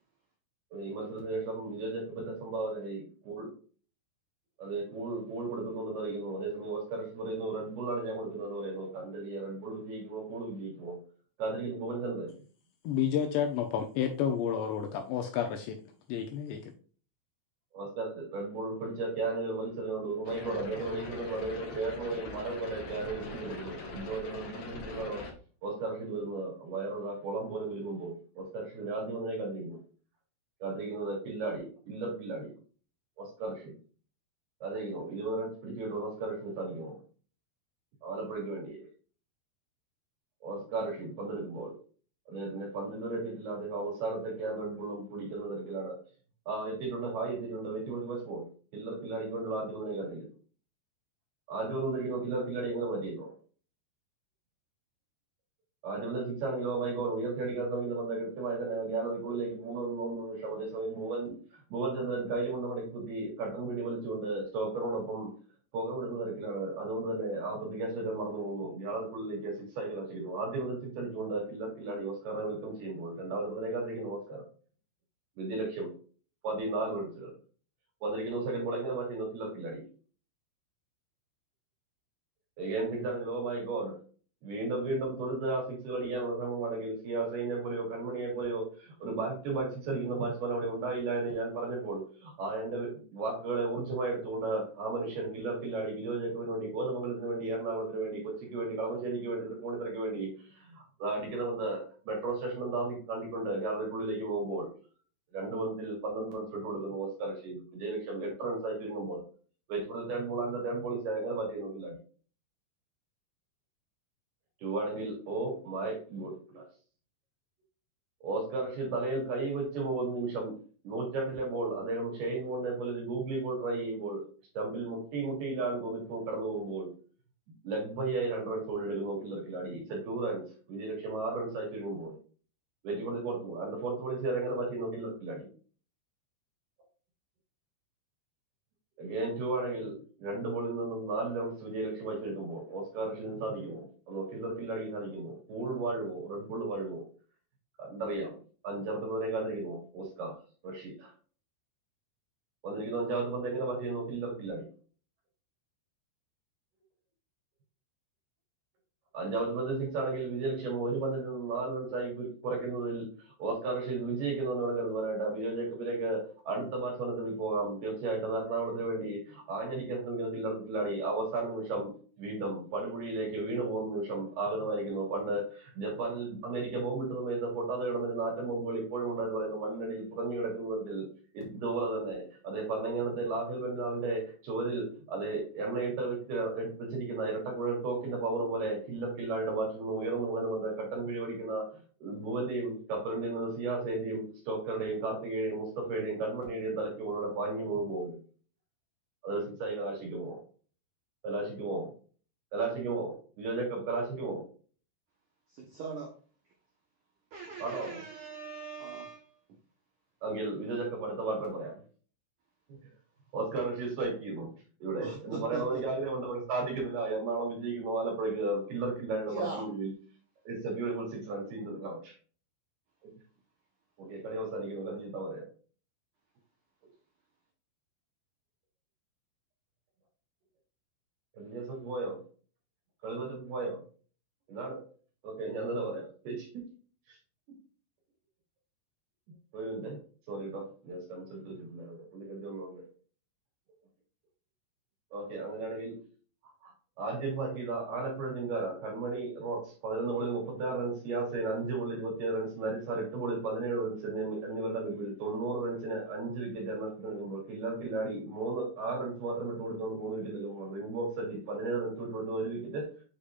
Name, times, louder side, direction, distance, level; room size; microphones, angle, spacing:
voice 1, 0.7-3.0 3.3-3.5 4.6-11.0 11.4-12.3 17.7-25.2 25.6-29.8 30.6-32.5 33.2-33.7 34.6-37.0 38.0-38.8 40.4-41.7 42.3-46.0 46.5-48.5 48.7-50.3 51.5-53.3 55.8-65.3 65.7-74.4 75.4-75.9 76.4-77.3 78.0-79.8 82.6-84.0 84.4-104.7 105.3-109.2 109.7-112.0 114.6-116.7 118.2-120.5 120.8-124.2 124.5-126.9 127.6-132.2 132.8-135.5 139.0-147.0 147.8-150.4 150.6-151.1 152.6-154.7 159.1-181.1 181.3-191.7 192.0-198.2 199.2-200.4 201.2-201.9 202.5-204.4 207.6-208.0 210.2-211.8 213.3-214.5 214.8-219.9 220.5-222.2 223.0-223.1 224.0-225.4 231.3-232.2 233.0-233.8 234.5-234.8 235.2-236.6 237.1-237.2 239.5-240.0 240.3-242.8 245.1-246.0 246.6-246.7 247.0-262.9, right 3 dB, 55° right, 4.4 m, -34 dB
voice 2, 12.8-15.8 16.1-16.7, left 8 dB, 80° left, 2.7 m, -30 dB
sound 1, 20.2-25.3, left 3 dB, 60° left, 1.8 m, -42 dB
voice 3, 205.6-206.1 207.3-209.2 215.0-215.8 219.3-219.6, right 5 dB, 80° right, 1.8 m, -40 dB
8.6 x 5.0 x 2.5 m
omnidirectional pair, 5.7 m